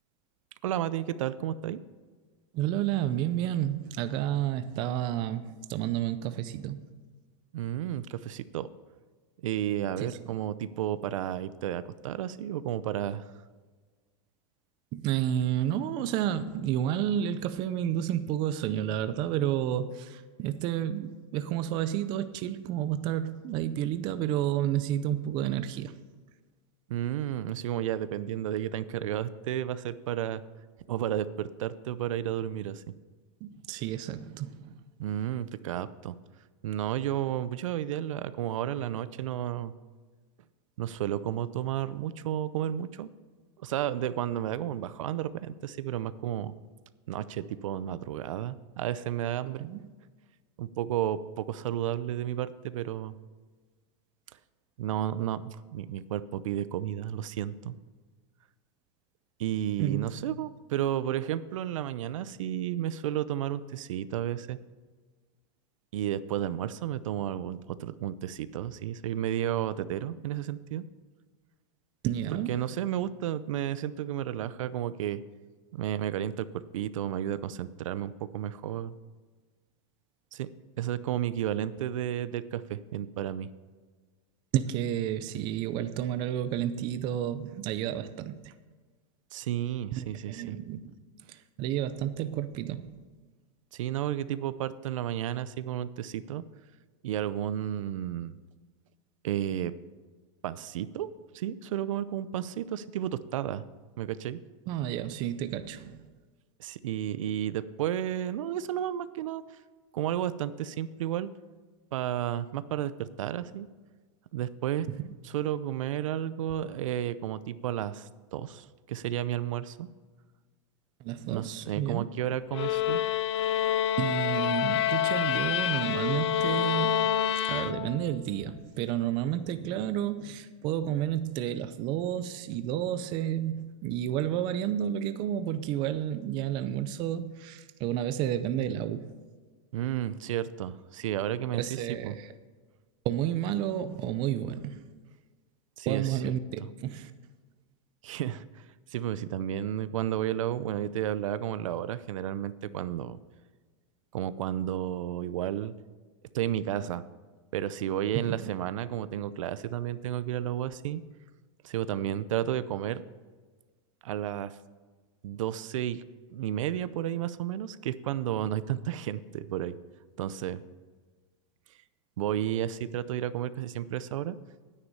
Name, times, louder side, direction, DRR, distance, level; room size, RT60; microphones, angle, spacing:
voice 1, 0.6-1.8 7.5-8.7 9.4-13.2 26.9-30.4 30.9-32.8 35.0-36.1 36.6-39.7 40.8-43.1 43.6-46.5 47.1-49.7 50.6-53.1 54.8-57.7 59.4-64.6 65.9-70.8 72.5-75.2 75.7-78.9 80.3-80.5 80.8-83.5 89.3-90.6 93.7-96.4 97.0-98.3 99.2-99.7 100.4-101.1 101.3-103.6 104.0-104.4 106.6-109.4 109.9-111.3 111.9-113.7 114.3-114.9 115.2-119.9 121.3-123.0 139.7-142.2 145.8-146.2 148.0-148.4 148.9-153.2 154.1-155.7 156.3-157.0 157.5-161.0 161.6-163.0 164.0-164.5 165.2-166.0 166.3-169.8 170.2-170.6 172.2-174.4, right 11 dB, 90° right, 15 dB, 0.6 m, -32 dB
voice 2, 2.5-6.8 10.0-10.1 14.9-25.9 33.4-34.7 49.5-49.8 59.8-60.2 72.0-72.7 84.5-88.5 89.9-90.9 91.3-93.0 104.7-106.1 114.9-115.1 121.0-122.1 124.0-127.1 127.5-139.1 141.5-142.3 143.0-144.9 145.9-147.1 158.1-158.4, right 11 dB, 30° right, 11 dB, 0.5 m, -31 dB
sound 1, 122.5-128.2, left 10 dB, 55° left, 0.6 m, -27 dB
10.0 x 9.8 x 5.4 m, 1.4 s
supercardioid pair, 170°, 16 cm